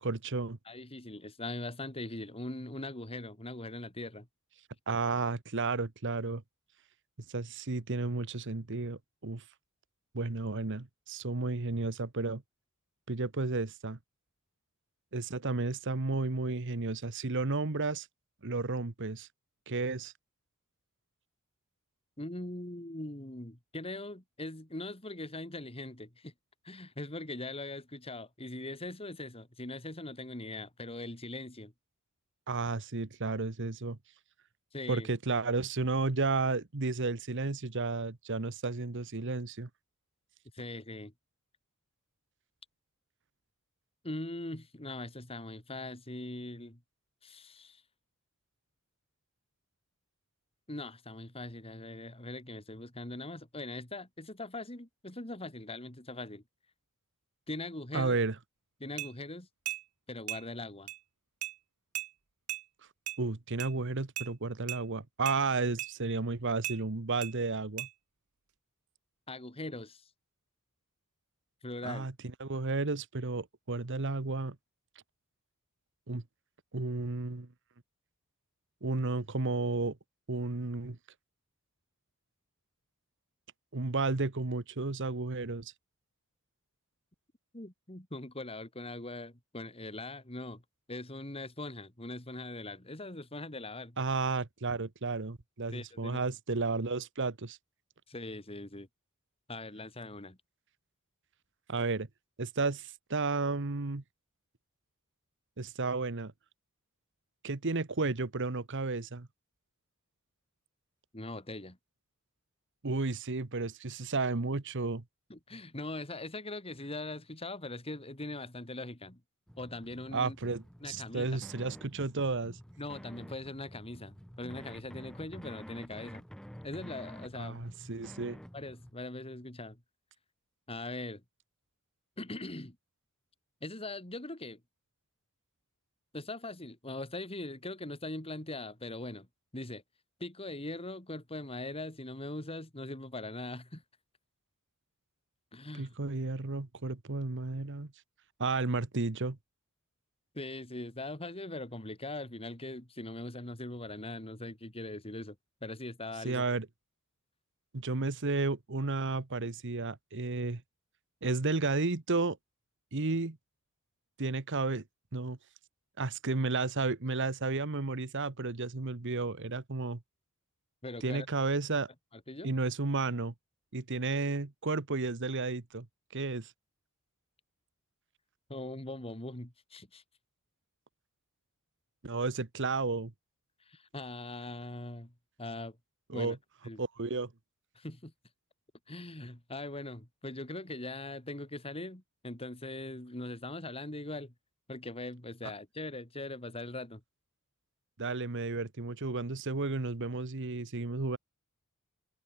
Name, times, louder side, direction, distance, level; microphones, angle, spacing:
voice 1, 0.0-0.6 4.9-6.4 7.3-9.4 10.1-12.4 13.1-14.0 15.1-18.1 18.4-19.3 19.7-20.1 32.5-34.0 34.9-39.7 57.9-58.3 63.2-67.9 71.8-72.1 72.4-74.6 76.1-76.2 76.7-77.5 78.8-80.0 80.3-81.0 83.7-85.7 94.0-97.6 101.7-102.1 102.4-104.0 105.6-106.3 107.4-109.3 112.8-115.0 120.1-122.6 127.3-128.4 145.8-147.9 148.4-149.4 156.2-156.7 157.7-160.6 161.2-162.4 162.9-163.4 164.2-164.8 165.1-165.4 166.0-170.0 171.0-171.9 172.4-173.3 173.7-175.9 176.1-176.5 182.0-183.1 186.1-186.4 186.8-187.3 195.4-195.5 198.0-201.2, right 3 dB, 55° right, 1.2 m, -32 dB
voice 2, 0.7-4.3 22.2-26.3 26.6-31.7 34.7-35.1 40.5-41.1 44.0-46.8 47.2-47.8 50.7-56.4 57.5-58.2 58.8-59.5 60.1-60.9 69.3-70.0 71.6-72.1 87.5-90.6 90.9-94.0 95.7-96.2 98.1-98.9 99.5-100.4 111.1-111.8 115.3-119.2 119.6-120.4 120.8-121.4 122.8-126.2 126.6-127.6 128.5-129.8 130.7-131.2 132.2-132.8 133.6-134.6 136.1-139.3 139.5-139.8 140.2-143.8 145.5-145.9 150.3-155.4 155.6-156.4 170.8-171.3 172.3-172.5 178.5-180.0 183.7-185.1 185.4-185.8 186.1-186.4 186.6-186.8 187.8-188.1 188.9-194.3 194.7-197.0, left 2 dB, 25° left, 3.4 m, -41 dB
sound 1, 59.0-59.1 59.7-59.8 60.3-60.4 60.9-61.0 61.4-61.5 61.9-62.1 62.5-62.6 63.1-63.2 63.6-63.7 64.2-64.3 64.7-64.8 65.3-65.4 65.8-65.9 66.6-66.8 67.2-67.3 67.8-67.9, right 14 dB, 90° right, 1.1 m, -37 dB
sound 2, 119.5-128.9, equal, 5° left, 1.7 m, -49 dB
head